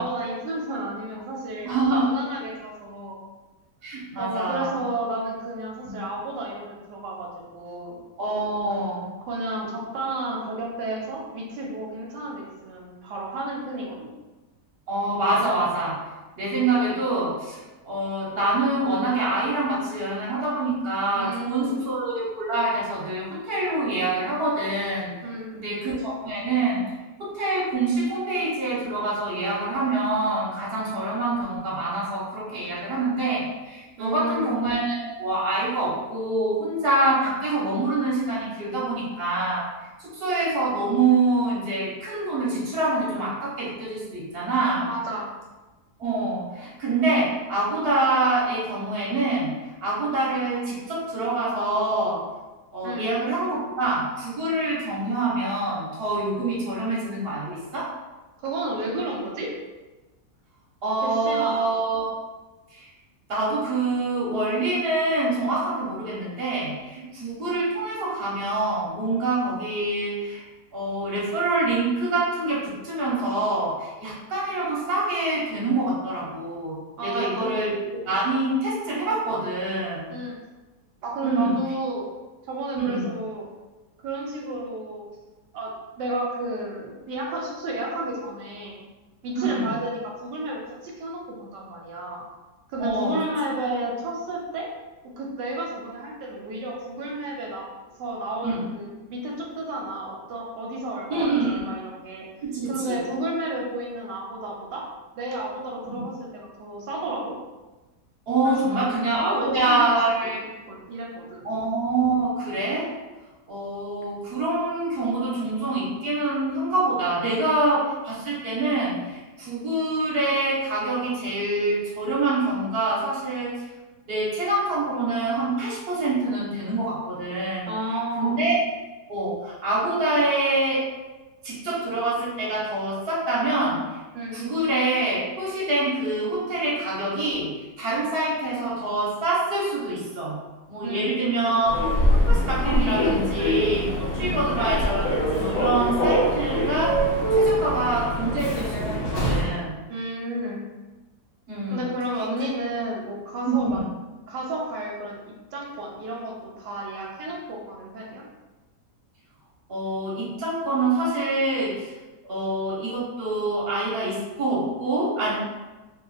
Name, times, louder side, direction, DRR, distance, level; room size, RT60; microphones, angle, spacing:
voice 1, 0.0-1.7 2.0-3.2 4.2-8.0 8.8-8.9 9.2-14.1 21.1-21.8 25.2-25.7 34.0-34.5 44.9-45.3 52.8-53.1 58.4-59.5 61.0-61.7 77.0-77.6 80.1-80.4 81.0-82.1 82.5-83.5 84.0-85.1 85.5-85.7 86.0-88.8 89.2-92.2 92.7-94.7 95.2-97.7 98.0-102.3 102.7-104.9 105.2-107.4 108.4-109.8 110.2-110.3 110.7-111.5 127.7-128.4 134.1-134.4 140.8-141.6 144.2-144.4 149.9-150.6 151.7-153.8 154.3-155.2 155.5-158.2, right 1 dB, 85° right, -2 dB, 1.3 m, -32 dB
voice 2, 1.6-2.2 3.8-4.8 5.8-5.9 8.2-9.1 14.9-16.0 16.4-25.2 25.5-26.8 27.2-39.7 40.0-44.9 46.0-52.2 52.7-57.9 60.8-62.1 62.7-62.9 63.3-70.4 70.7-80.1 81.2-81.6 82.7-83.1 89.4-89.7 92.8-93.2 98.4-98.6 101.1-101.6 102.4-103.0 108.3-110.4 111.4-112.9 113.5-123.5 124.1-127.7 128.1-128.6 129.1-130.8 131.4-134.0 134.3-140.4 140.7-141.8 142.2-147.0 147.3-149.8 151.5-151.9 153.4-153.8 159.7-161.9 162.2-165.3, right 2 dB, 40° right, -6 dB, 1.1 m, -25 dB
Human voice / Subway metro underground, 141.6-149.6, equal, 45° left, 0.9 m, -23 dB
2.7 x 2.5 x 3.9 m, 1.2 s
omnidirectional pair, 1.8 m